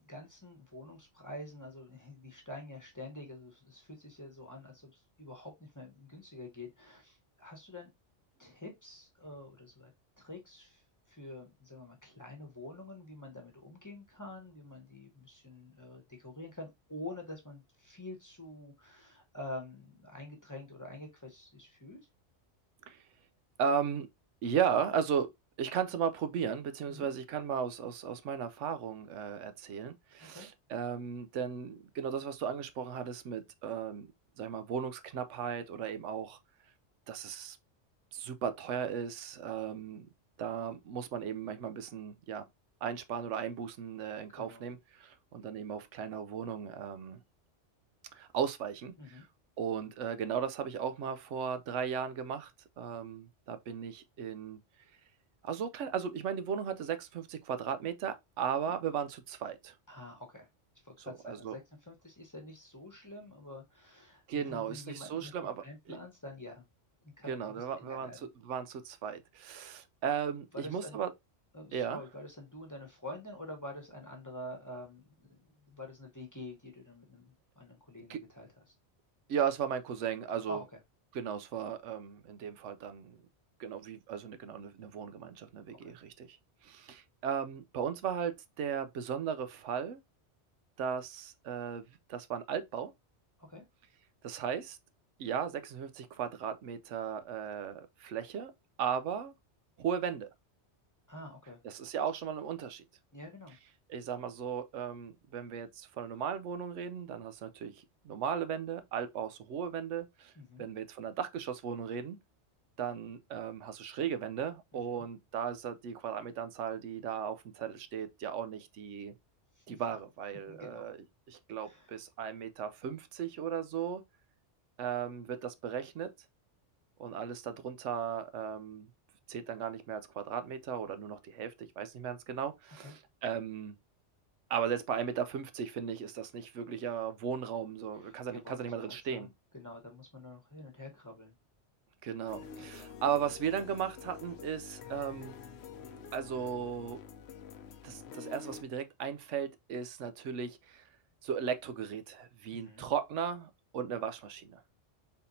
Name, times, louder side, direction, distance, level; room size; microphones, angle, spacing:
voice 1, 0.0-7.9 8.4-9.9 10.2-22.0 26.9-27.1 30.2-30.5 44.3-44.7 49.0-49.3 58.7-58.8 59.9-60.5 60.8-65.3 65.6-66.6 67.0-68.3 70.5-71.0 71.5-78.7 80.5-80.8 85.7-85.9 93.4-93.6 101.1-101.6 103.1-103.6 110.4-110.7 114.9-115.1 119.6-119.8 120.5-120.9 121.6-121.9 132.8-132.9 138.0-139.3 139.5-141.4 152.5-152.9, left 1 dB, 15° left, 0.9 m, -47 dB
voice 2, 23.6-24.1 24.4-25.3 25.6-34.1 34.4-36.4 37.1-37.6 38.1-40.1 40.4-42.5 42.8-47.2 48.1-49.2 49.6-52.5 52.8-54.6 55.4-59.7 61.0-61.6 64.3-66.0 67.3-68.1 68.4-71.1 71.7-72.0 78.1-78.2 79.3-80.6 81.1-83.2 83.6-86.4 86.6-90.0 90.8-91.8 92.1-92.9 94.2-94.8 95.2-98.5 98.8-99.3 99.8-100.3 101.6-102.8 103.9-110.3 110.6-112.2 112.8-119.1 119.7-121.0 121.3-124.0 124.8-126.1 127.0-128.9 129.3-133.8 134.5-139.3 142.0-145.4 146.1-147.0 147.8-150.9 151.2-154.6, right 7 dB, 90° right, 0.9 m, -36 dB
sound 1, 142.3-148.6, left 7 dB, 70° left, 0.8 m, -48 dB
4.3 x 3.6 x 2.6 m
omnidirectional pair, 1.2 m